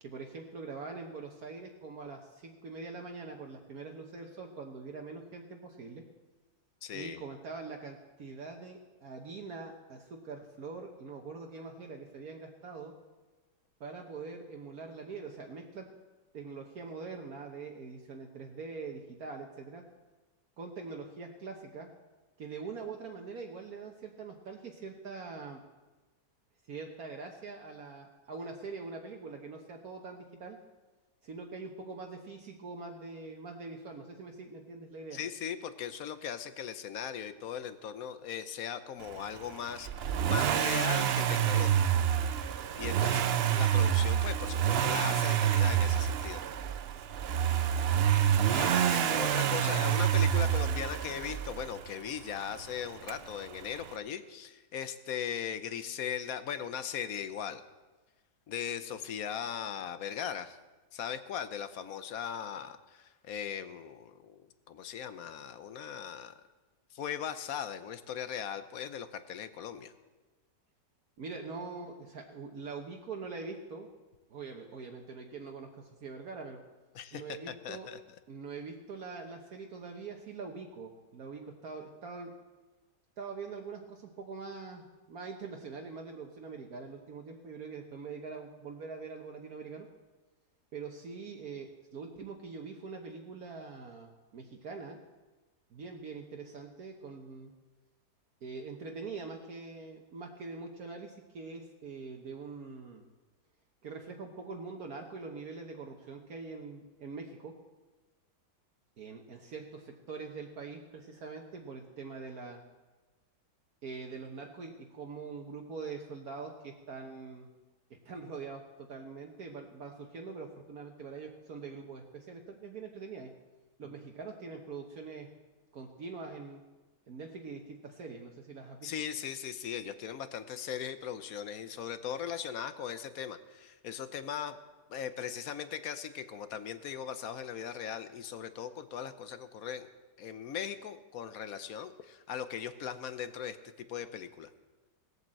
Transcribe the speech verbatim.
que por ejemplo grababan en Buenos Aires como a las cinco y media de la mañana por las primeras luces del sol, cuando hubiera menos gente posible, y Sí. comentaban la cantidad de harina, azúcar, flor, y no me acuerdo qué más era, que se habían gastado para poder emular la nieve. O sea, mezclan tecnología moderna de ediciones tres D, digital, etcétera, con tecnologías clásicas que de una u otra manera igual le dan cierta nostalgia y cierta, cierta gracia a, la, a una serie, a una película, que no sea todo tan digital, sino que hay un poco más de físico, más de, más de visual. No sé si me, si me entiendes la idea. Sí, sí, porque eso es lo que hace que el escenario y todo el entorno eh, sea como algo más, más real que tecnológico. Y entonces la producción, pues, por supuesto, la hace de calidad en ese sentido. Otra cosa, una película colombiana que he visto, bueno, que vi ya hace un rato, en enero por allí, este, Griselda, bueno, una serie igual, de Sofía Vergara. ¿Sabes cuál? De la famosa, eh, ¿cómo se llama? Una, fue basada en una historia real, pues, de los carteles de Colombia. Mira, no, o sea, la ubico, no la he visto. Obvia- obviamente no hay quien no conozca a Sofía Vergara, pero no he visto, no he visto la, la serie todavía, sí la ubico. La ubico, estaba, estaba, estaba viendo algunas cosas un poco más, más internacionales, más de producción americana en el último tiempo. Yo creo que después me dedicaré a volver a ver algo latinoamericano. Pero sí, eh, lo último que yo vi fue una película mexicana, bien, bien interesante, con, eh, entretenida más que, más que de mucho análisis, que es eh, de un, que refleja un poco el mundo narco y los niveles de corrupción que hay en, en México, en, en ciertos sectores del país, precisamente por el tema de la, eh, de los narcos, y, y como un grupo de soldados que están, que están rodeados totalmente, van, van surgiendo, pero afortunadamente para ellos son de grupos especiales. Esto es bien entretenida. Y los mexicanos tienen producciones continuas en, en Netflix y distintas series, no sé si las has visto. Sí, sí, sí, sí, ellos tienen bastantes series y producciones y sobre todo relacionadas con ese tema. Esos temas eh, precisamente casi que como también te digo basados en la vida real y sobre todo con todas las cosas que ocurren en México con relación a lo que ellos plasman dentro de este tipo de películas.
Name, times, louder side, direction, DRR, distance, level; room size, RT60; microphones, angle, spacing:
voice 1, 0.0-6.0 6.9-12.9 13.8-15.9 16.3-19.8 20.6-21.9 22.4-25.6 26.6-30.6 31.2-35.2 43.0-43.2 46.9-47.0 71.2-73.9 74.3-76.6 77.1-77.9 78.3-82.3 83.2-89.9 90.7-95.0 95.7-97.5 98.4-103.1 103.8-107.5 109.0-112.6 113.8-117.5 118.0-123.3 123.8-125.3 125.7-126.6 127.1-128.9, right 4 dB, 65° right, 2 dB, 1.5 m, -43 dB
voice 2, 6.8-7.2 35.1-41.8 42.8-43.2 43.5-46.4 48.4-57.6 58.5-60.6 60.9-66.3 66.9-69.9 76.9-78.0 128.8-134.6 134.9-139.9 140.2-144.5, left 8 dB, 60° left, 11 dB, 1.2 m, -39 dB
Accelerating revving vroom, 39.8-51.8 53.1-53.2, right 9 dB, 80° right, 0.5 m, -27 dB
17.5 x 8.1 x 7.5 m, 1.2 s
omnidirectional pair, 1.8 m